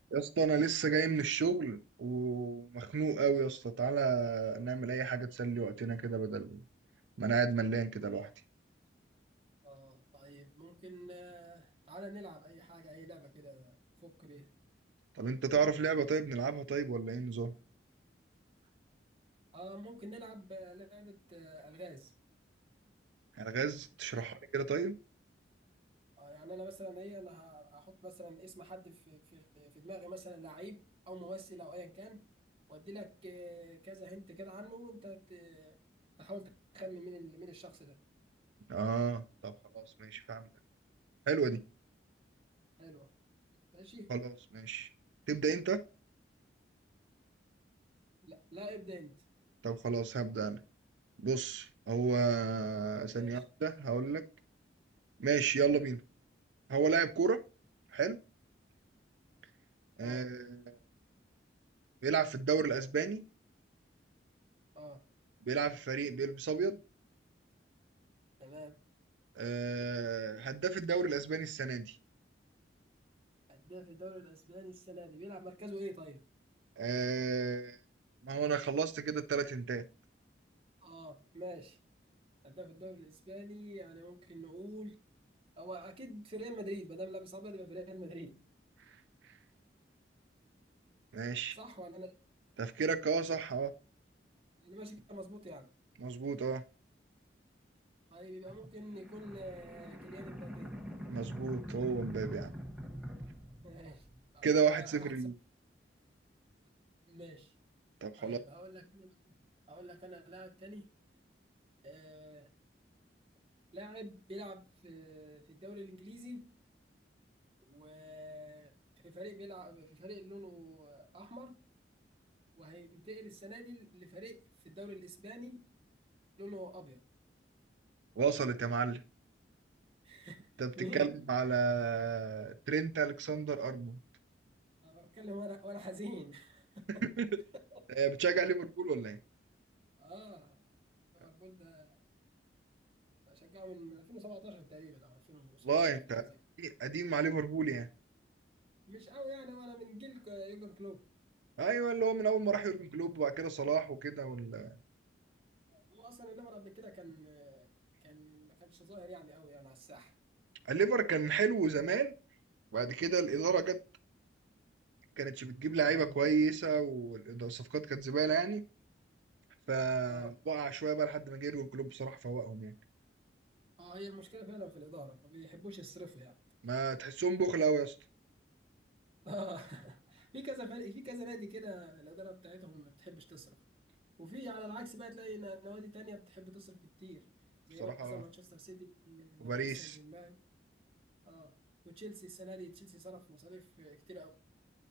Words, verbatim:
يا اسطى انا لسه جاي من الشغل ومخنوق قوي يا اسطى. تعالى نعمل اي حاجه تسلي وقتنا كده بدل ما انا قاعد ملان كده لوحدي. اه طيب ممكن آه، تعالى نلعب اي حاجة، اي لعبة كده تفك بيها. طب انت تعرف لعبه طيب نلعبها طيب ولا ايه النظام؟ اه ممكن نلعب آه، لعبة آه، الغاز. الغاز تشرحها لي كده طيب. اه يعني انا مثلا ايه انا ه- هحط مثلا اسم حد في في في دماغي، مثلا لعيب او ممثل او ايا كان، وادي لك آه، كذا هنت كده عنه، وانت ت- تحاول تخمن مين ال- مين الشخص ده. اه طب خلاص ماشي فهمت. حلوه دي. حلو. ماشي. خلاص ماشي تبدا انت. لا لا، ابدأ انت. طب خلاص هبدا انا. بص هو ثانيه ماشي. واحده هقول لك. ماشي يلا بينا. هو لاعب كوره. حلو. اه آه. بيلعب في الدوري الاسباني. اه بيلعب في فريق بيلبس ابيض. تمام. آه، هداف الدوري الاسباني السنه دي. هداف الدوري الاسباني السنة دي، بيلعب مركزه ايه طيب؟ آه، ما هو انا خلصت كده الثلاث انتات. اه ماشي. هداف الدوري الاسباني، يعني ممكن نقول هو اكيد في ريال مدريد، ما دام لابس ابيض يبقى في ريال مدريد. ماشي. صح ولا انا؟ تفكيرك اه صح اه. انا ماشي كده مظبوط يعني. مظبوط اه. طيب يبقى ممكن يكون آه، كيليان امبابي. مظبوط هو مبابي يعني. ماشي طب كده واحد آه، صفر لي. هكسب. ماشي. طب خلاص. طيب هقول لك هقول لك انا لاعب تاني. آه لاعب بيلعب في في الدوري الانجليزي، وفي فريق بيلعب في فريق لونه احمر، وهينتقل السنه دي لفريق في الدوري الاسباني لونه ابيض. وصلت يا معلم. انت مين بتتكلم هو؟ على ترينت الكسندر ارنولد. انا بتكلم وانا وانا حزين. آه، بتشجع ليفربول ولا ايه؟ اه ليفربول ده بشجعه من ألفين وسبعتاشر تقريبا او والله ألفين وستاشر، حاجه انت زي كده. قديم مع ليفربول يعني. مش قوي يعني، وانا من جيل يوجن كلوب. ايوه اللي هو من اول ما راح يورجن كلوب وبعد كده صلاح وكده ولا. هو اصلا انما قبل كده كان كان ما كانش ظاهر يعني قوي يعني على الساحه. الليفر كان حلو زمان. وبعد كده الاداره جت كانتش بتجيب لعيبه كويسه والصفقات كانت زباله يعني. اه فوقع شويه بقى لحد ما جه يورجن كلوب بصراحه فوقهم يعني. اه هي المشكله فعلا في الاداره، ما بيحبوش يصرفوا يعني. ما تحسهم بخل قوي يا اسطى. اه في كذا فريق، في كذا نادي كده الاداره بتاعتهم ما بتحبش تصرف، وفي على العكس بقى تلاقي ن- نوادي تانية بتحب تصرف كتير، زي مثلا بصراحه. مانشستر سيتي من باريس سان وباريس. جيرمان. اه وتشيلسي السنه دي، تشيلسي صرف مصاريف كتير قوي.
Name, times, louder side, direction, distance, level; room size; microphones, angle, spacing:
voice 1, 0.1-6.6 7.2-8.3 15.2-17.5 23.4-24.9 38.7-40.5 41.3-41.6 44.1-44.9 45.3-45.8 49.6-50.6 51.2-54.2 55.2-56.0 56.7-57.4 57.9-58.2 60.0-60.7 62.0-63.2 65.5-66.8 69.4-72.0 76.8-77.8 78.2-79.8 91.1-91.6 92.6-93.7 96.0-96.6 101.1-102.5 104.4-105.3 108.0-108.4 128.2-129.0 130.6-134.0 137.2-137.3 138.0-139.2 145.6-146.2 146.6-147.9 151.6-154.8 160.7-162.1 162.7-163.8 165.2-168.6 169.7-172.7 176.6-178.0 188.0-188.2 189.4-190.0, right 5 dB, 80° right, 0.4 m, -32 dB
voice 2, 9.6-14.5 19.5-22.1 24.1-24.3 26.2-30.8 31.1-32.2 32.7-35.8 36.2-38.0 42.8-43.1 43.7-44.1 48.2-49.2 53.1-53.4 60.0-60.3 64.7-65.0 68.4-68.8 73.5-76.2 80.8-81.8 82.4-85.0 85.6-88.4 91.5-92.1 94.6-95.7 98.1-100.8 103.6-104.1 104.3-105.3 107.1-107.5 108.2-109.3 109.7-110.9 111.8-112.5 113.7-116.5 117.7-118.7 119.0-121.6 122.6-125.7 126.4-127.0 130.0-130.5 130.8-131.1 134.8-137.0 137.7-137.8 138.3-138.5 140.0-140.6 141.1-142.0 143.3-146.4 148.9-151.0 155.7-157.7 158.0-160.1 170.0-170.3 173.8-176.4 179.2-183.6 184.2-187.2 187.7-190.4 191.2-191.5 191.8-194.3, right 1 dB, 30° right, 1.0 m, -48 dB
sound 1, 98.5-104.3, equal, 5° right, 1.1 m, -45 dB
9.2 x 4.1 x 2.7 m
head